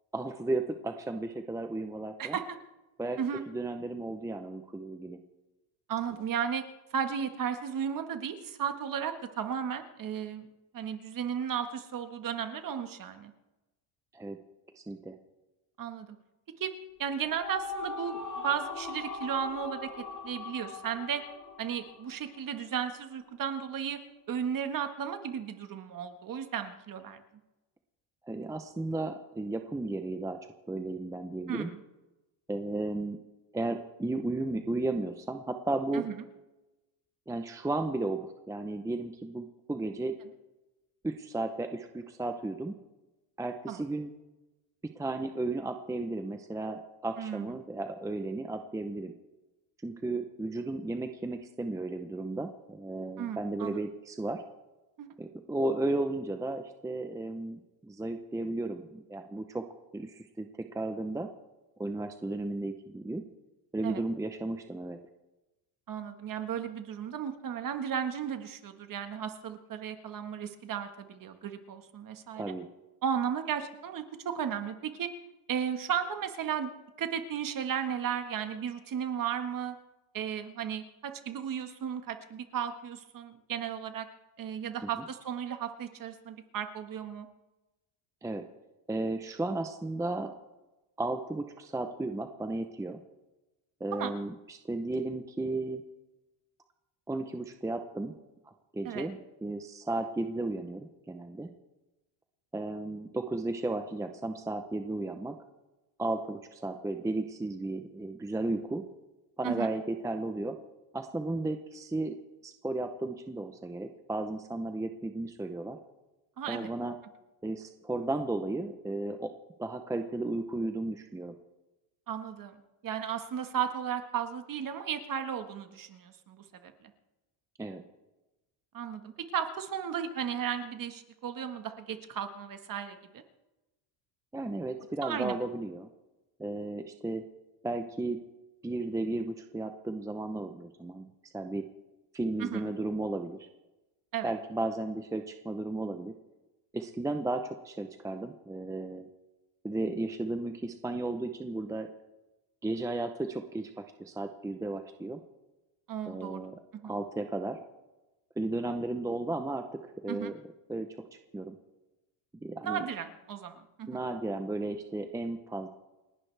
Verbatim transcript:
altıda yatıp akşam beşe kadar uyumalar falan. Bayağı Hı hı. kötü dönemlerim oldu yani uykuyla ilgili. Anladım. Yani, sadece yetersiz uyuma da değil, saat olarak da tamamen, eee, hani, düzeninin alt üst olduğu dönemler olmuş yani. Evet, kesinlikle. Anladım. Peki, yani, genelde aslında bu bazı kişileri kilo alma olarak etkileyebiliyor. Sende, hani, bu şekilde düzensiz uykudan dolayı öğünlerini atlama gibi bir durum mu oldu? O yüzden mi kilo verdin? Eee, aslında, eee, yapım gereği daha çok böyleyim ben diyebilirim. Hımm. Emm, eğer iyi uyumi uyuyamıyorsam hatta Hı bu, hı. yani, şu an bile olur. Yani, diyelim ki bu bu gece Evet, üç saat veya üç buçuk saat uyudum. Ertesi tamam. gün bir tane öğünü atlayabilirim. Mesela Hımm. akşamı veya öğleni atlayabilirim. Çünkü vücudum yemek yemek istemiyor öyle bir durumda. Eee, Hımm, bende böyle bir anladım. etkisi var. Hı hı. Eee, o öyle olunca da, işte, emm, zayıflayabiliyorum. Yani, bu çok üst üste tekrarladığında o üniversite dönemindeki gibi böyle bir Evet. durum yaşamıştım, evet. Anladım. Yani, böyle bir durumda muhtemelen direncin de düşüyordur. Yani, hastalıklara yakalanma riski de artabiliyor, grip olsun vesaire. Tabii. O anlamda gerçekten uyku çok önemli. Peki, eee, şu anda mesela dikkat ettiğin şeyler neler? Yani, bir rutinin var mı? Eee, hani, kaç gibi uyuyorsun, kaç gibi kalkıyorsun genel olarak, eee, ya da Hı hı. hafta sonuyla hafta içi arasında bir fark oluyor mu? Evet. Eee, şu an aslında altı buçuk saat uyumak bana yetiyor. Tamam. Eee, işte, diyelim ki on iki buçukta yattım Evet. gece. Eee, saat yedide uyanıyorum genelde. Emm, dokuzda işe başlayacaksam saat yedide uyanmak, altı buçuk saat böyle deliksiz bir, eee, güzel uyku Hı bana hı. gayet yeterli oluyor. Aslında bunun da etkisi spor yaptığım için de olsa gerek. Bazı insanlar yetmediğini söylüyorlar A, ama evet. bana, eee, spordan dolayı, eee, o daha kaliteli uyku uyuduğumu düşünüyorum. Anladım. Yani, aslında saat olarak fazla değil ama yeterli olduğunu düşünüyorsun bu sebeple. Evet. Anladım. Peki hafta sonunda, hani, herhangi bir değişiklik oluyor mu? Daha geç kalkma vesaire gibi? Yani, evet, Yoksa biraz daha aynı mı? olabiliyor. Eee, işte, belki birde bir buçukta yattığım zamanlar oluyor o zaman. Mesela bir film Hı hı. izleme durumu olabilir. Evet. Belki bazen dışarı çıkma durumu olabilir. Eskiden daha çok dışarı çıkardım. Eee, bir de yaşadığım ülke İspanya olduğu için burada gece hayatı çok geç başlıyor. Saat birde başlıyor, O, doğru. eee, Hı hı. altıya kadar. Öyle dönemlerim de oldu ama artık, Hı hı. eee, öyle çok çıkmıyorum. Yani Nadiren o zaman. Hı hı. nadiren, böyle, işte, en fazla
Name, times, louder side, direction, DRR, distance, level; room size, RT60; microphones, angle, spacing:
voice 1, 0.1-2.4 3.0-3.2 3.5-5.2 14.1-14.4 14.8-15.2 28.3-30.4 30.7-31.7 32.5-33.2 33.5-36.0 37.3-40.2 41.0-42.8 43.4-44.1 45.0-49.1 49.8-54.4 55.2-59.6 59.9-60.5 60.7-61.3 61.8-63.2 63.7-65.0 72.4-72.7 88.2-88.4 88.9-90.3 91.0-93.0 93.8-95.8 97.1-98.1 98.5-101.5 102.5-105.4 106.0-108.8 109.4-110.6 110.9-112.2 112.4-115.8 116.5-117.0 117.4-119.3 119.6-121.4 127.6-127.8 134.3-135.9 136.4-137.2 137.6-138.2 138.6-141.1 141.3-141.6 142.1-143.5 144.2-146.1 146.7-149.1 149.6-151.9 152.6-155.2 156.1-156.6 156.8-157.6 158.4-160.3 160.7-161.0 161.3-161.6 162.4-162.8 163.9-165.7, right 2 dB, 5° right, 6 dB, 0.7 m, -34 dB
voice 2, 2.2-2.6 3.2-3.4 5.9-6.6 6.9-10.5 10.7-13.3 15.8-16.1 16.6-16.7 17.0-21.2 21.6-24.0 24.3-27.2 31.5-31.8 35.9-36.2 43.7-43.8 47.2-47.5 53.2-53.8 55.0-55.1 63.8-64.0 65.9-72.5 73.0-75.1 75.5-76.7 77.0-79.8 80.1-84.1 84.4-87.3 93.9-94.1 98.8-99.1 109.4-109.7 116.4-116.7 122.1-122.6 122.8-126.9 128.7-133.2 135.0-135.4 142.4-142.7 144.1-144.3 155.9-156.4 156.7-156.9 160.1-160.3 162.6-164.0, right 8 dB, 40° right, 7 dB, 1.6 m, -35 dB
sound 1, 17.0-22.5, left 4 dB, 40° left, 2.6 m, -41 dB
29.5 x 11.0 x 3.4 m, 1.0 s
cardioid pair, 140°, 48 cm